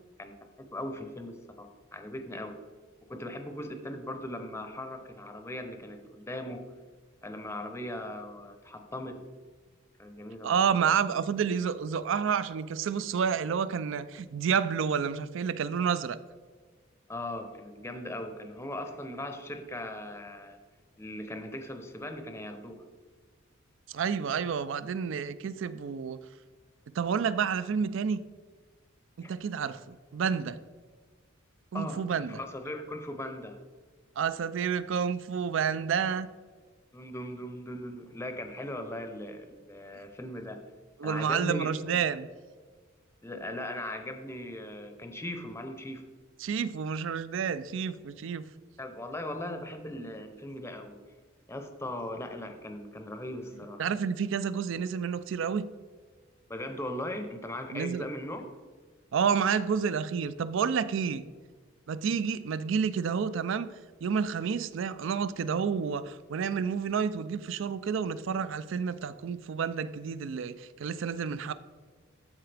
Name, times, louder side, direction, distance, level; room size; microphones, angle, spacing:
voice 1, 0.7-2.6 3.1-6.6 7.2-9.2 10.0-10.6 17.1-20.6 21.0-22.8 29.2-29.3 31.7-33.6 36.9-40.6 41.0-42.1 43.2-46.0 48.8-51.0 51.5-53.8 56.5-58.4, left 1 dB, 15° left, 0.6 m, -39 dB
voice 2, 10.4-16.2 23.9-26.2 26.9-28.2 29.2-30.6 31.7-32.4 34.2-36.3 41.0-42.3 46.4-48.4 53.8-55.7 57.7-58.0 59.1-61.2 61.9-63.7 64.0-71.5, right 6 dB, 65° right, 0.4 m, -29 dB
13.5 x 4.7 x 3.3 m
head